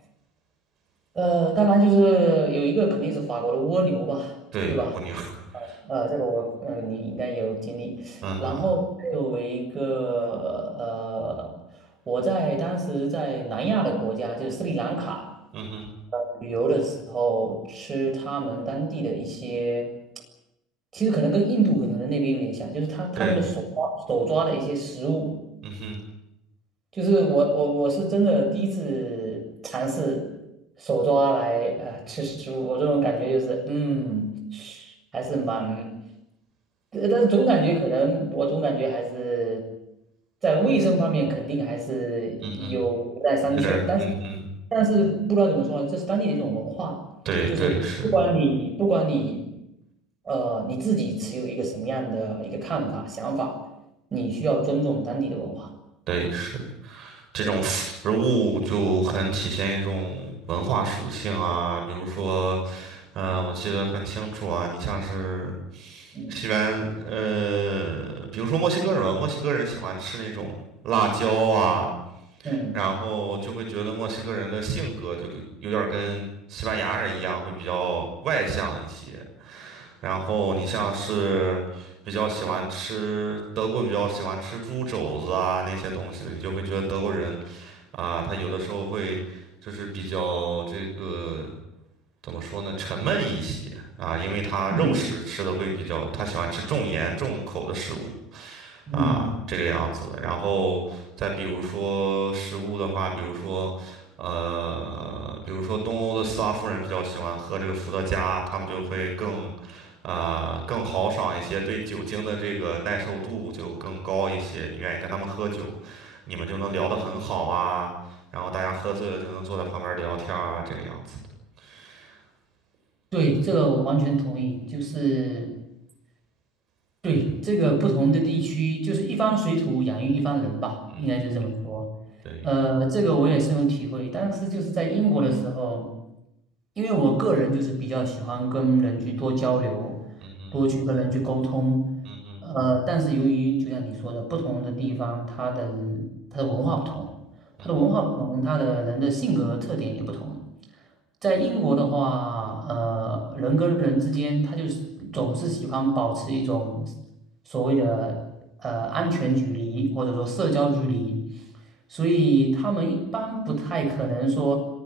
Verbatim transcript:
呃，当然就是有一个肯定是法国的蜗牛吧，对对，蜗吧？牛。呃，这个我呃你应该也有经历。嗯哼。然后还有一个呃，我在当时在南亚的国家，就是斯里兰卡嗯哼。旅游的时候，吃他们当地的一些，其实可能跟印度可能那边有点像，就是他他们的对。手抓手抓的一些食物。嗯哼。就是我我我是真的第一次尝试手抓来呃吃食物，我这种感觉就是嗯，还是蛮，呃但是总感觉可能我总感觉还是在卫生方面肯定还是嗯哼。有待商有点榷，但是嗯哼。但是不知道怎么说呢，这是当地的一种文化，对就是对是。不管你不管你呃你自己持有一个什么样的一个看法想法，你需要尊重当地的文化。对是。这种食物就很体现一种文化属性啊，比如说，嗯、我记得很清楚啊，你像是西边，呃，比如说墨西哥人吧，墨西哥人喜欢吃那种辣椒啊，嗯然后就会觉得墨西哥人的性格就有点儿跟西班牙人一样，会比较外向一些。然后你像是比较喜欢吃德国，比较喜欢吃猪肘子啊那些东西的，你就会觉得德国人啊，他有的时候会就是比较这个怎么说呢，沉闷一些啊，因为他肉嗯食吃的会比较，他喜欢吃重盐重口的食物啊，嗯这个样子的。然后再比如说食物的话，比如说。呃，比如说东欧的斯拉夫人比较喜欢喝这个伏特加，他们就会更啊、更豪爽一些，对酒精的这个耐受度就更高一些。你愿意跟他们喝酒，你们就能聊得很好啊，然后大家喝醉了就能坐在旁边聊天啊，这个样子。对，这个我完全同意。就是对这个不同的地区，就是一方水土养育一方人吧，应该是这么说。对。呃，这个我也深有体会。但是就是在英国的时候，因为我个人就是比较喜欢跟人去多交流，嗯哼。多去跟人去沟通。嗯哼。呃，但是由于就像你说的，不同的地方，它的它的文化不同，它的文化不同，它的人的性格特点也不同。在英国的话，呃，人跟人之间，他就是总是喜欢保持一种所谓的呃安全距离，或者说社交距离，所以他们一般不太可能说。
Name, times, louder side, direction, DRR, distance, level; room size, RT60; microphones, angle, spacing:
voice 1, 1.1-4.3 4.7-4.9 5.5-11.6 12.1-15.3 16.1-19.9 20.9-23.5 23.8-25.4 26.9-30.3 30.8-35.9 36.9-39.7 40.4-44.1 44.7-47.0 47.5-47.8 48.1-49.4 50.3-53.6 54.1-55.7 57.4-57.5 66.1-66.3 72.4-72.8 94.7-94.9 98.9-99.3 123.1-125.6 127.0-131.9 132.4-135.9 136.8-140.0 140.5-141.9 142.4-147.1 147.6-150.4 151.2-156.9 157.5-158.2 158.6-161.2 161.9-164.6, right 3 dB, 25° right, 2 dB, 7.6 m, -25 dB
voice 2, 4.5-5.8 8.2-8.6 15.5-15.9 23.2-23.4 25.6-26.0 42.4-42.8 43.5-44.4 47.3-48.1 56.1-70.6 70.8-71.9 72.4-91.5 92.2-99.2 99.5-121.2 121.6-122.2 130.9-131.0 132.2-132.5 140.2-140.6 142.1-142.5 147.6-147.7, right 4 dB, 40° right, 3 dB, 6.9 m, -28 dB
26.0 x 17.0 x 9.7 m, 0.86 s
cardioid pair, 150°, 0 cm